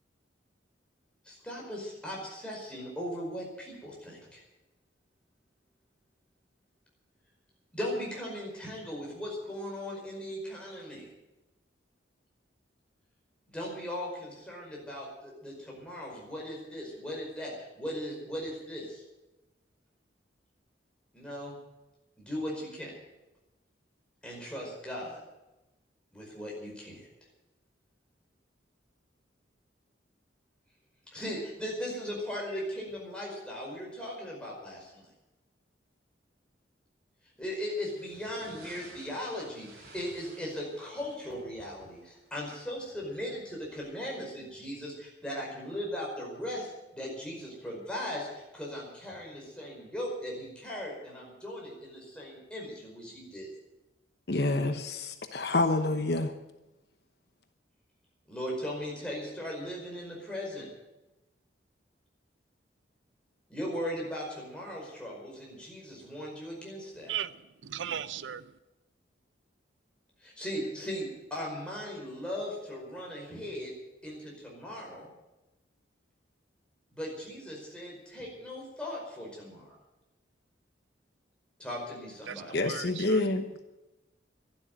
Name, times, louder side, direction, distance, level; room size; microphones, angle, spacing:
voice 1, 1.2-4.4 7.7-11.1 13.5-19.0 21.1-21.5 22.2-22.9 24.2-25.2 26.1-27.1 31.1-35.1 37.4-53.5 58.3-60.7 63.5-67.1 70.2-73.7 74.0-75.1 77.0-79.8 81.6-82.5, equal, 5° left, 5.1 m, -38 dB
sound 1, 37.8-43.8, right 2 dB, 55° right, 4.4 m, -55 dB
voice 2, 54.3-56.3 82.5-83.4, left 2 dB, 55° left, 1.0 m, -27 dB
voice 3, 66.9-68.6 82.3-83.2, right 9 dB, 75° right, 0.5 m, -38 dB
12.5 x 11.5 x 9.3 m
head